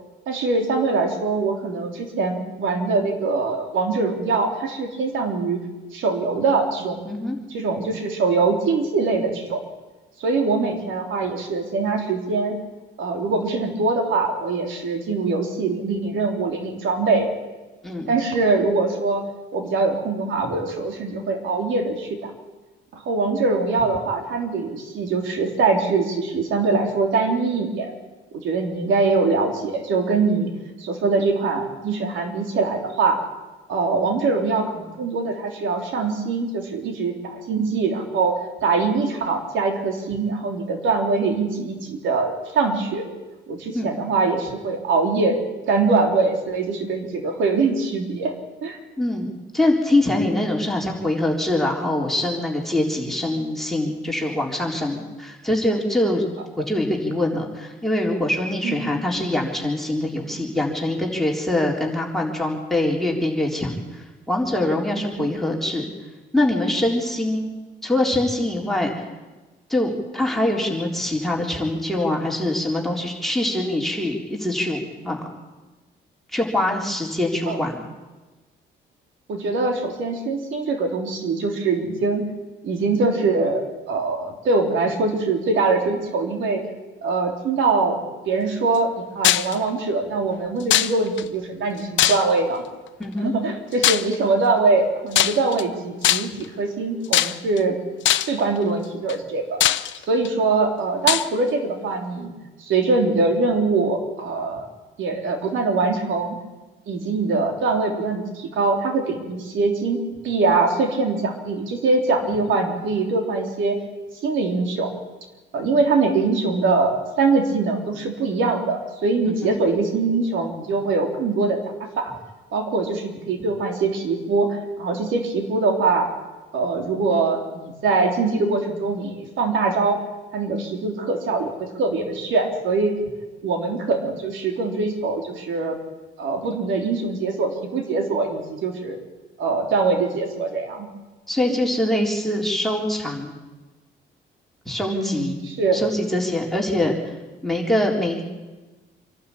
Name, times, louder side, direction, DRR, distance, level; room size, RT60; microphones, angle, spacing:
voice 1, 0.3-5.6 5.9-7.0 7.5-9.6 10.2-12.6 13.0-17.3 18.1-19.2 19.5-22.3 22.9-27.9 28.3-30.5 30.8-33.2 33.7-43.1 43.5-45.4 45.7-48.3 48.6-48.8 58.6-58.9 65.1-65.3 77.5-77.6 79.3-82.3 82.6-86.6 87.0-88.0 88.2-92.6 93.2-96.3 96.6-97.8 98.3-99.6 100.1-102.3 102.6-104.7 105.0-106.4 106.9-113.8 114.2-114.9 115.5-122.1 122.5-126.1 126.5-130.0 130.3-132.9 133.4-135.8 136.2-139.0 139.4-140.9 144.9-145.8, right 3 dB, 80° right, 3 dB, 3.4 m, -23 dB
voice 2, 7.1-7.4 17.8-18.1 43.7-43.9 49.0-56.2 56.7-65.9 66.3-67.5 67.8-69.1 69.7-75.3 76.3-77.8 93.0-93.3 112.2-112.6 119.2-119.6 141.3-143.3 144.7-145.4 145.7-147.1 147.4-148.2, left 1 dB, ahead, 0 dB, 3.9 m, -24 dB
sound 1, 89.2-89.6 90.7-91.2 92.0-92.5 93.8-94.1 95.1-95.6 96.0-96.4 97.1-97.6 98.0-98.4 99.1-99.2 99.6-100.3 101.1-101.3, left 12 dB, 70° left, 0.8 m, -20 dB
26.0 x 12.5 x 8.6 m, 1.2 s
cardioid pair, 90°, 20 cm